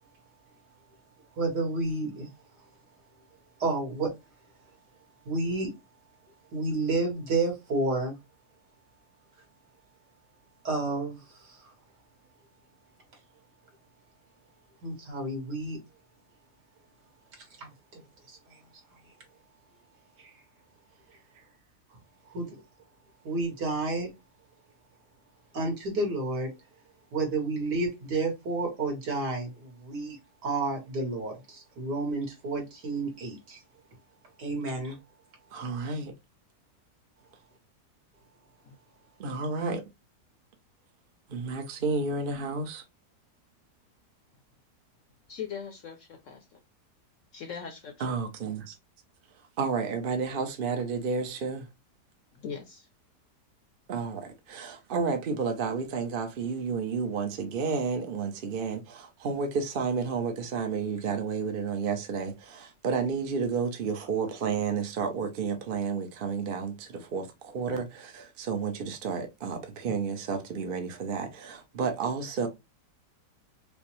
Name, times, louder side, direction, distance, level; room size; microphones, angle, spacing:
voice 1, 1.4-2.3 3.6-4.1 5.3-5.7 6.5-8.2 10.6-11.7 14.8-15.8 17.6-18.0 18.3-18.6 20.2-20.3 22.3-22.6 23.2-24.1 25.5-26.5 27.1-30.2 30.4-33.6 34.4-35.0, right 2 dB, 75° right, 2.1 m, -30 dB
voice 2, 35.5-36.1 39.2-39.8 41.3-42.8 48.0-48.8 49.6-51.7 53.9-72.5, right 5 dB, 55° right, 0.6 m, -31 dB
voice 3, 45.3-46.6 47.3-48.2 52.3-52.9, left 7 dB, 65° left, 0.8 m, -40 dB
5.1 x 2.0 x 3.0 m
omnidirectional pair, 1.8 m